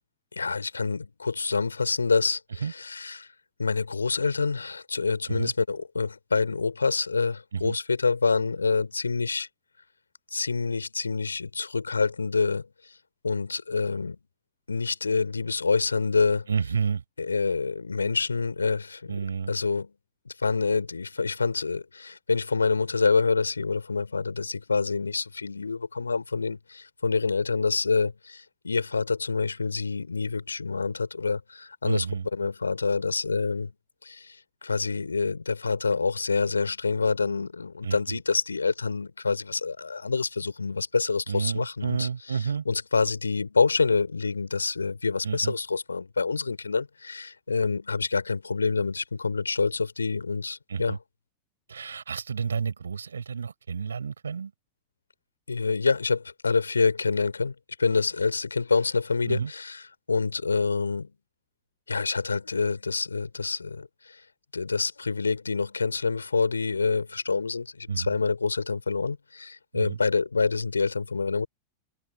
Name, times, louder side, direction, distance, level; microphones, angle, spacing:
voice 1, 0.3-3.3 3.6-9.5 10.3-12.6 13.2-14.2 14.7-16.5 17.2-19.2 19.5-19.9 20.2-32.0 32.3-33.7 34.0-42.1 42.6-51.0 55.5-59.8 60.1-61.1 61.9-64.1 64.5-71.5, left 4 dB, 75° left, 5.0 m, -27 dB
voice 2, 16.5-17.0 19.1-19.5 31.8-32.3 37.8-38.2 41.3-42.6 45.2-45.5 50.7-51.0 51.7-54.5 59.3-59.5 67.9-68.1 69.7-70.0, right 6 dB, 70° right, 5.7 m, -30 dB
figure-of-eight pair, 90°, 0 cm